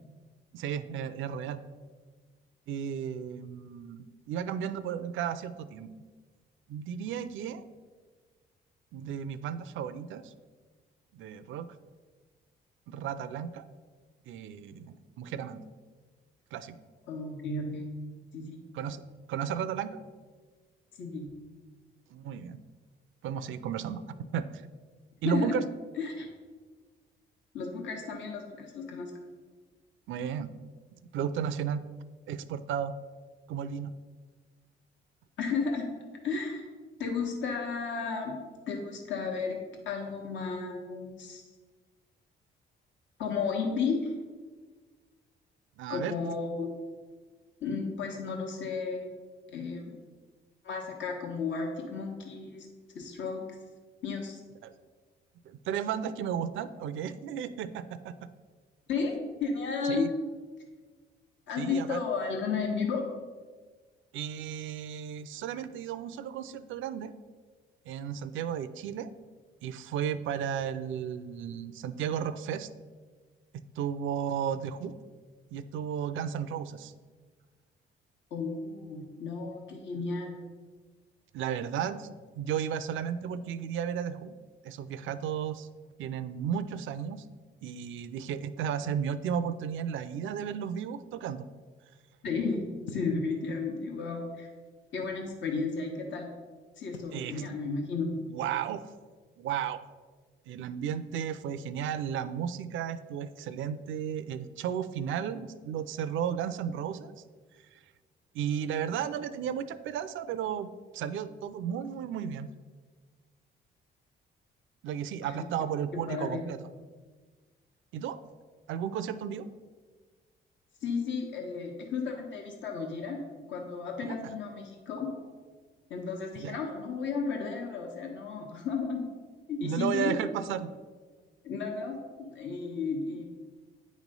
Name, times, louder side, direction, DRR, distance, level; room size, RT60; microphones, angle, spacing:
voice 1, 0.5-1.6 2.7-5.9 6.7-7.6 8.9-10.3 11.1-11.7 12.9-13.7 14.3-15.6 16.5-16.7 18.7-19.0 19.3-20.0 22.1-22.6 23.2-24.0 24.3-24.5 25.2-25.6 30.1-30.5 31.1-31.8 32.3-32.9 33.5-33.9 45.8-46.1 54.6-54.7 55.5-58.3 59.9-60.1 61.6-62.0 64.1-67.1 67.9-69.1 69.6-72.7 73.5-74.9 75.5-76.9 81.3-84.4 84.6-85.7 86.0-87.2 87.6-91.4 97.1-97.4 98.3-98.9 99.4-99.8 100.5-107.1 108.3-112.5 114.8-116.7 117.9-118.2 118.7-119.5 124.0-124.3 126.3-126.6 129.6-130.7, right 8 dB, 75° right, 12 dB, 0.4 m, -34 dB
voice 2, 17.1-18.0 18.3-18.6 21.0-21.3 25.2-25.6 26.0-26.3 27.5-29.1 35.4-35.9 36.2-36.7 37.0-38.3 38.7-39.6 39.8-41.4 43.2-44.1 45.9-46.7 47.6-49.1 49.5-49.8 50.6-52.7 52.9-53.4 54.0-54.4 58.9-60.1 61.5-63.0 78.3-80.3 92.2-94.5 94.9-96.3 96.8-98.3 115.2-115.5 116.1-116.4 120.8-123.2 123.5-125.2 125.9-129.0 129.5-130.1 131.4-133.2, left 4 dB, 70° left, 1 dB, 1.2 m, -33 dB
sound 1, 92.9-93.2 94.1-95.3 96.9-97.2, left 4 dB, 90° left, 0.8 m, -47 dB
9.1 x 3.1 x 5.3 m, 1.4 s
cardioid pair, 90°, 20 cm